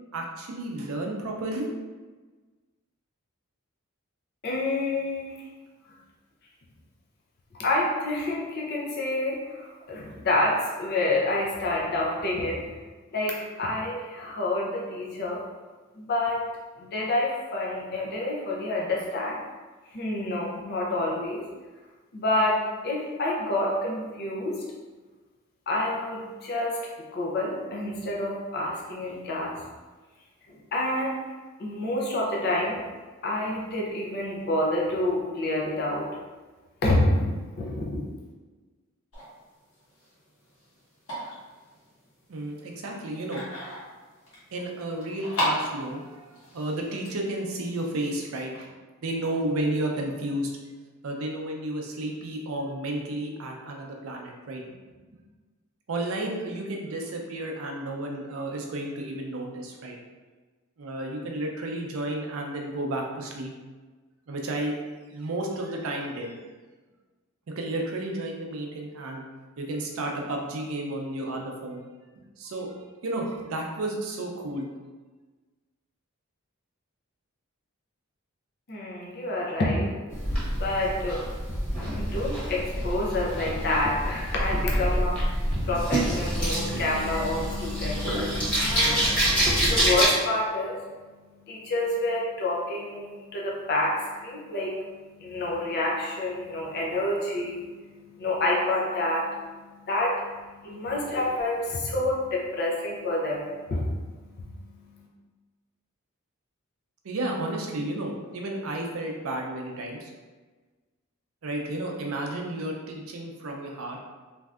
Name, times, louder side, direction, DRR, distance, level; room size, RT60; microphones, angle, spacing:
voice 1, 0.1-1.7 42.3-43.4 44.5-46.1 46.5-48.7 49.0-50.5 51.0-54.6 55.9-60.0 60.8-63.5 64.3-64.8 65.1-66.4 67.6-69.2 69.6-71.8 72.4-72.8 73.0-74.7 107.0-110.1 111.4-114.0, right 1 dB, 75° right, 1 dB, 0.5 m, -32 dB
voice 2, 4.4-5.4 7.6-12.6 13.1-15.4 16.0-16.4 16.8-19.4 19.9-21.5 22.1-24.6 25.7-26.8 27.1-29.5 30.5-31.2 31.6-32.8 33.2-36.1 36.8-37.9 78.7-79.9 80.5-81.2 81.8-85.2 85.6-90.9 91.4-105.1, left 1 dB, 50° left, -3 dB, 0.5 m, -28 dB
sound 1, 39.1-48.5, equal, 80° left, 1.2 m, -37 dB
sound 2, 80.1-90.1, right 1 dB, 5° left, 1.1 m, -27 dB
3.2 x 2.6 x 2.3 m, 1.3 s
head